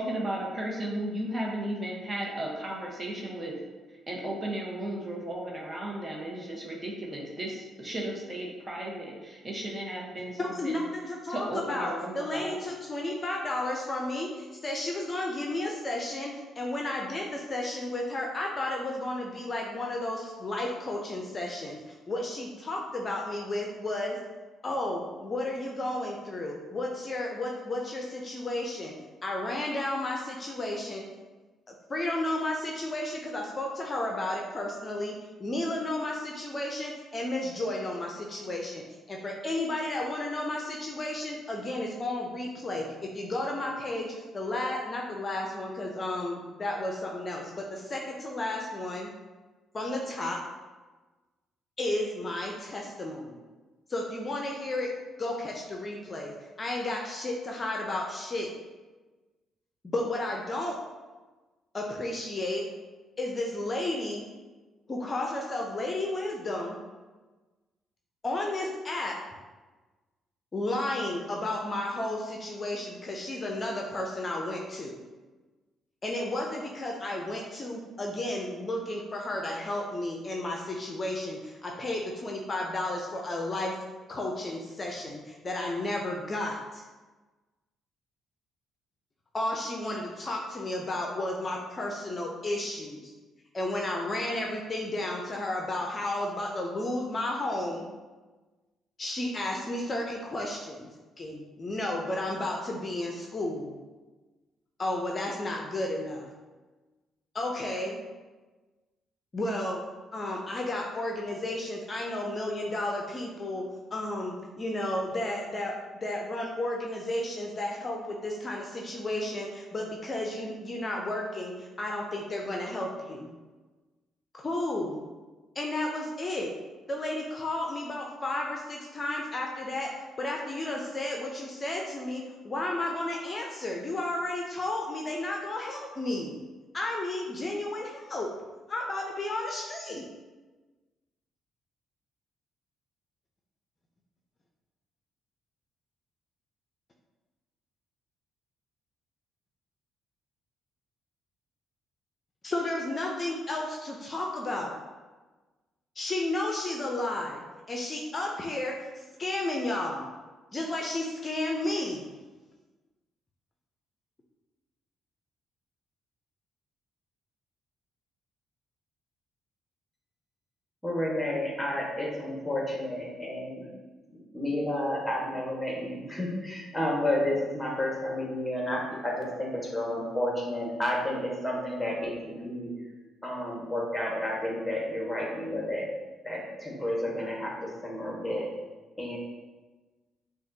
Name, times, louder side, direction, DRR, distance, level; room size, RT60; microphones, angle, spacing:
voice 1, 0.0-3.6 4.1-10.9 11.3-12.6, right 1 dB, 25° right, -2 dB, 1.1 m, -35 dB
voice 2, 10.4-24.2 24.6-28.9 29.2-31.0 31.7-35.1 35.4-49.1 49.7-50.4 51.8-53.4 53.9-54.9 55.2-58.5 59.8-60.7 61.7-62.6 63.2-64.2 64.9-66.8 68.2-69.1 70.5-75.0 76.0-83.8 84.1-86.8 89.3-93.1 93.5-97.8 99.0-100.9 101.2-103.7 104.8-106.3 107.3-108.0 109.3-109.8 110.1-113.6 113.9-115.7 116.0-123.3 124.3-125.0 125.6-126.5 126.9-136.3 136.7-138.3 138.7-140.1 152.4-154.7 156.0-160.1 160.5-162.0, left 1 dB, 35° left, 0 dB, 0.6 m, -33 dB
voice 3, 170.8-173.7 174.3-182.7 183.2-185.8 186.2-188.5 189.0-189.2, left 1 dB, 10° left, -3 dB, 1.5 m, -31 dB
5.7 x 2.4 x 2.8 m, 1.3 s
hypercardioid pair, 45°, 0 cm